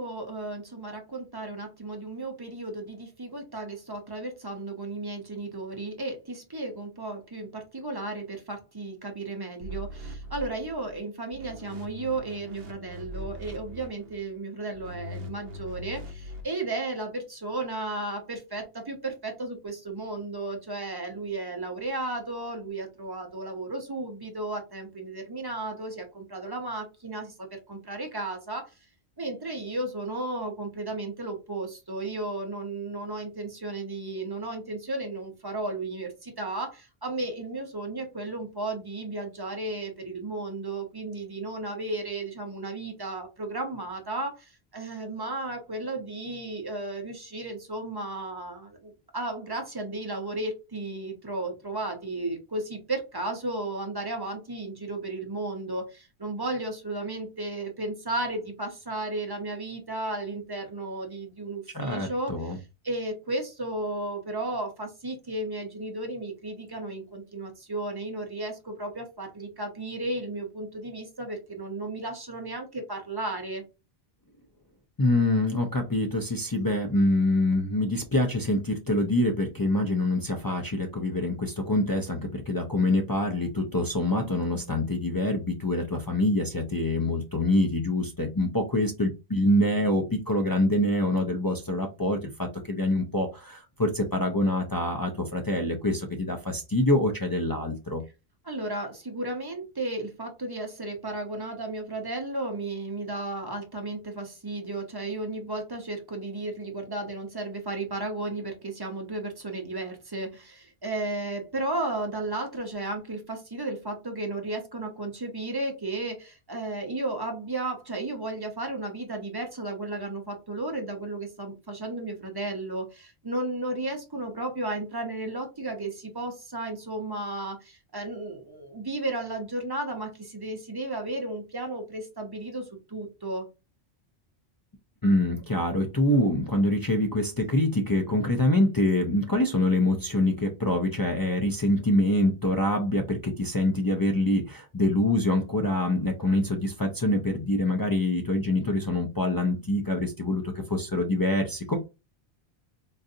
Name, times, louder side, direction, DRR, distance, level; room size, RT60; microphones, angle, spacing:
voice 1, 0.0-28.7 29.2-62.6 62.8-73.6 98.4-133.5, right 2 dB, 25° right, 3 dB, 0.7 m, -34 dB
sound 1, 9.6-11.0 11.3-14.2 14.7-16.5, equal, 65° right, 0.9 m, -41 dB
voice 2, 61.7-62.6 75.0-98.0 135.0-151.8, left 1 dB, 35° left, 1 dB, 0.3 m, -25 dB
3.9 x 2.5 x 2.6 m, 0.26 s
omnidirectional pair, 1.1 m